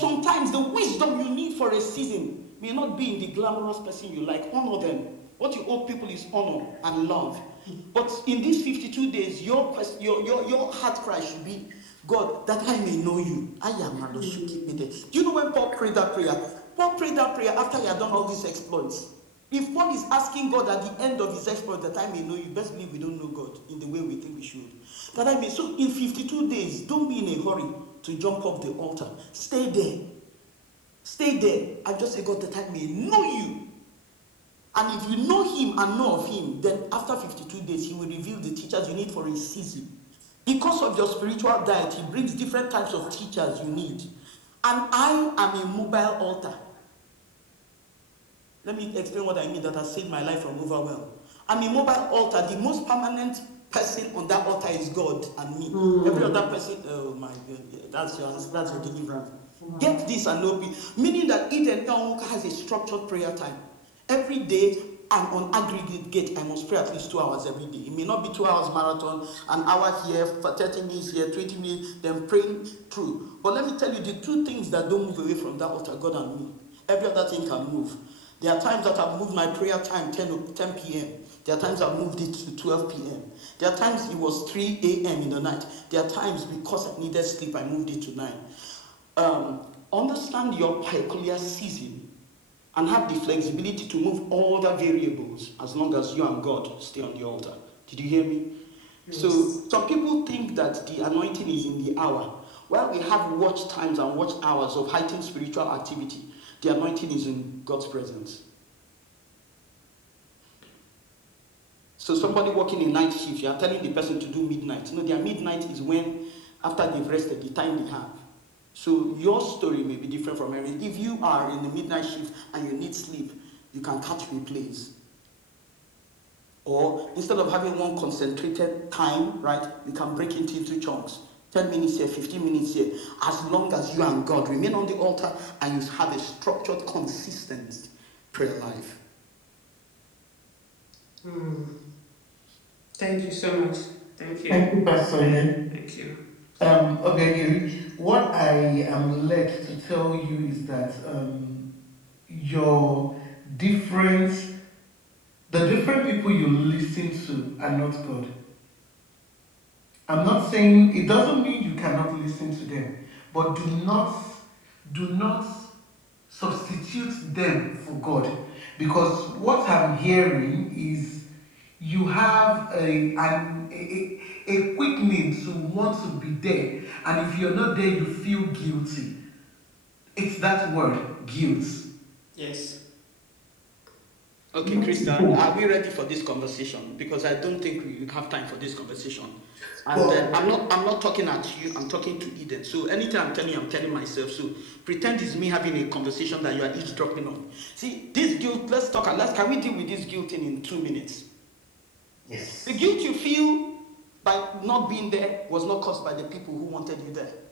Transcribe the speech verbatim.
Sometimes the wisdom you need for a season may not be in the glamorous person you like. Honor them. What you owe people is honor and love. But in these fifty-two days, your, your, your, your heart cry should be, God, that I may know you. I am Do you know when Paul prayed that prayer? Paul prayed that prayer after he had done all these exploits. If Paul is asking God at the end of his exploit that I may know you, best believe we don't know God in the way we think we should. That I may. So in fifty-two days, don't be in a hurry to jump off the altar. Stay there. Stay there. I just say, God, that I may know you. And if you know him and know of him, then after fifty-two days, he will reveal the teachers you need for a season. Because of your spiritual diet, he brings different types of teachers you need. And I am a mobile altar. Let me explain what I mean that has saved my life from overwhelm. I'm a mobile altar. The most permanent person on that altar is God and me. Mm. Every other person, oh my God, that's your, that's your deliverance. Wow. Get this and know me. Meaning that Eden Elmuka has a structured prayer time. Every day, and on aggregate gate, I must pray at least two hours every day. It may not be two hours marathon, an hour here, for thirty minutes here, twenty minutes, then praying through. But let me tell you the two things that don't move away from that altar, God and me. Every other thing can move. There are times that I've moved my prayer time ten p m There are times I've moved it to twelve p m There are times it was three a m in the night. There are times because I needed sleep, I moved it to nine. Um, understand your peculiar season and have the flexibility to move all the variables as long as you and God stay on the altar. Did you hear me? Yes. So some people think that the anointing is in the hour. Well, we have watch times and watch hours of heightened spiritual activity. The anointing is in God's presence. So somebody working a night shift, you are telling the person to do midnight. No, their midnight is when, after they've rested, the time they have. So your story may be different from everyone. If you are in the midnight shift and you need sleep, you can catch replays. Or instead of having one concentrated time, right, you can break it into chunks. ten minutes here, fifteen minutes here. As long as you and God remain on the altar and you have a structured, consistent prayer life. Mm. Thank you so much. Thank you. Thank you, Pastor. Thank you. Um, okay, what I am led to tell you is that um, your difference, the different people you listen to are not God. I'm not saying, it doesn't mean you cannot listen to them, but do not, do not substitute them for God. Because what I'm hearing is you have a, an, a, a quick need to want to be there, and if you're not there, you feel guilty. It's that word, guilt. Yes. Okay, Christian, are we ready for this conversation? Because I don't think we have time for this conversation. And well, uh, I'm not I'm not talking at you, I'm talking to Eden. So anything I'm telling you, I'm telling myself. So pretend it's me having a conversation that you are eavesdropping on. See, this guilt, let's talk, let's, can we deal with this guilt in, in two minutes? Yes. The guilt you feel by not being there was not caused by the people who wanted you there.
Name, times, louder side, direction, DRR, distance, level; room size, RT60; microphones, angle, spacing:
voice 1, 0.0-2.3 2.6-5.1 5.4-7.4 7.9-16.4 16.8-19.1 19.5-27.7 28.0-30.0 31.1-33.5 34.7-39.8 40.5-44.4 44.6-46.6 48.6-51.0 51.5-53.3 53.7-55.7 56.0-59.3 59.7-63.6 64.1-64.8 65.1-73.1 73.4-76.5 76.9-81.1 81.5-88.9 89.2-89.6 89.9-92.0 92.7-97.6 97.9-98.5 99.1-108.4 112.0-118.1 118.8-123.3 123.7-124.9 126.7-131.2 131.5-137.8 138.3-139.0 184.5-189.3 189.9-201.2 202.7-203.6 204.2-207.3, right 4 dB, 65° right, 7 dB, 0.3 m, -26 dB
voice 2, 14.1-14.8 55.7-56.3 58.1-58.9 59.6-60.0 99.1-99.3 112.2-112.3 141.2-141.7 143.0-143.9 144.2-144.6 145.2-145.5 145.9-146.2 182.4-182.7 184.9-185.0 191.7-191.8, equal, 85° left, 0 dB, 0.6 m, -28 dB
voice 3, 144.5-145.5 146.6-151.6 152.3-153.1 153.4-154.4 155.5-158.3 160.1-164.3 164.8-165.6 166.3-171.1 171.8-179.1 180.2-181.8 184.6-185.3 189.6-190.2 202.3-202.7, equal, 5° left, -8 dB, 0.6 m, -23 dB
4.7 x 2.1 x 2.3 m, 0.91 s
head